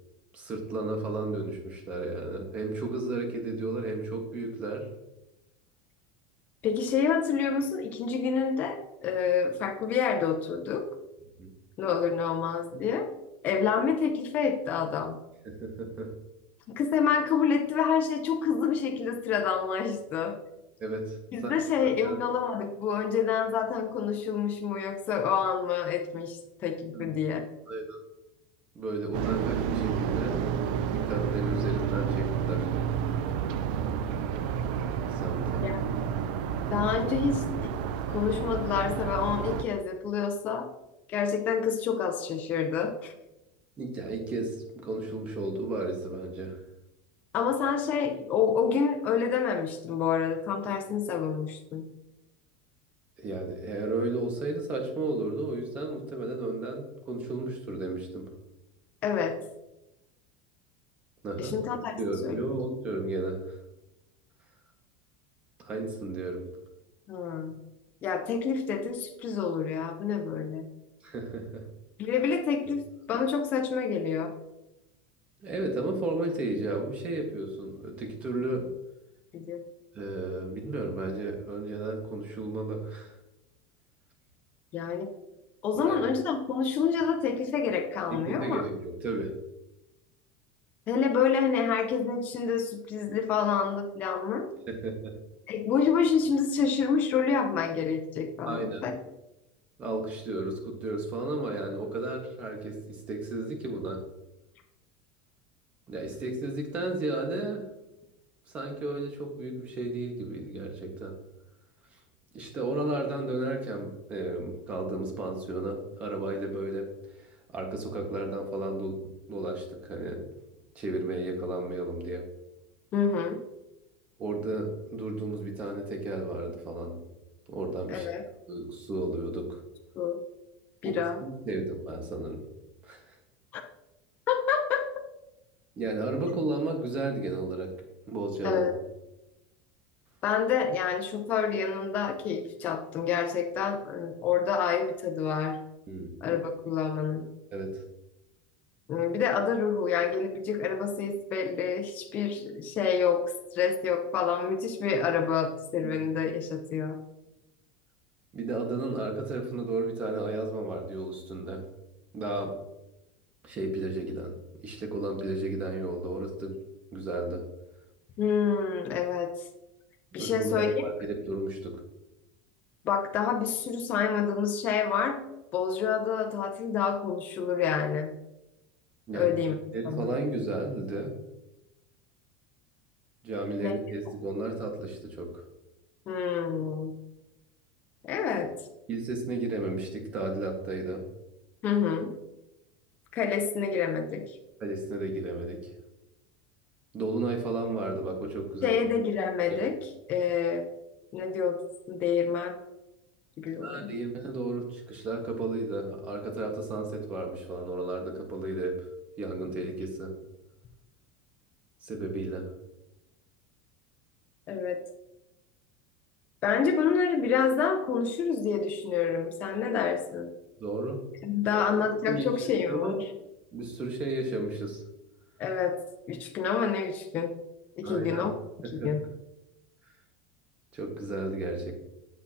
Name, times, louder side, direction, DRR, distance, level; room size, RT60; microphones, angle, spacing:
voice 1, 0.3-4.9 11.4-11.5 15.4-16.1 20.8-21.5 21.8-22.2 26.9-27.1 27.7-28.0 28.7-30.5 30.9-32.7 35.1-35.6 43.8-46.6 53.2-58.3 61.2-61.6 62.0-63.6 65.6-66.5 71.0-71.7 72.7-72.8 75.4-78.7 79.9-83.1 85.7-86.0 88.1-89.3 94.7-95.1 98.5-98.8 99.8-104.0 105.9-107.7 108.5-111.2 112.3-116.9 117.2-117.3 117.5-120.2 120.7-122.3 124.2-127.0 127.5-128.1 128.5-129.6 130.8-132.4 132.8-133.2 135.8-137.7 138.1-138.7 145.9-146.1 147.5-147.8 155.8-155.9 158.3-161.7 162.1-162.6 163.4-164.4 164.6-166.6 166.9-167.5 170.1-171.8 179.1-179.3 179.7-181.1 183.2-185.4 188.9-191.0 194.6-195.7 196.9-198.8 199.5-199.6 203.6-208.9 209.2-210.2 211.8-212.5 220.6-221.0 221.5-223.0 223.5-224.8 227.8-228.3 228.6-228.9 230.7-231.7, right 2 dB, 30° right, 4 dB, 1.4 m, -33 dB
voice 2, 6.6-10.9 11.8-13.1 13.4-15.2 16.7-20.4 21.3-27.4 35.6-35.8 36.7-37.7 38.1-40.7 41.1-43.1 47.3-51.9 59.0-59.4 61.4-62.8 67.1-67.5 68.0-70.7 72.0-72.8 73.1-74.3 79.3-79.6 84.7-85.1 85.6-88.6 90.9-94.5 95.5-98.9 122.9-123.4 127.9-128.2 130.0-130.2 130.8-131.2 133.5-133.6 134.3-135.1 138.4-138.7 140.2-145.6 146.2-147.3 148.9-157.0 168.2-169.4 170.1-170.7 172.8-175.2 175.5-178.1 179.1-179.5 179.8-180.1 183.6-183.7 186.1-187.0 188.0-188.5 191.6-192.1 193.1-194.4 198.6-199.8 200.1-200.7 201.1-201.6 201.9-202.6 203.4-203.9 214.5-214.8 216.4-220.3 221.2-223.0 225.4-225.8 226.1-227.3 227.8-228.3 228.7-229.0, left 7 dB, 35° left, 2 dB, 0.7 m, -28 dB
sound 1, 29.1-39.6, right 8 dB, 70° right, 0.5 m, -30 dB
8.5 x 7.0 x 2.8 m, 0.93 s
supercardioid pair, 150°, 5 cm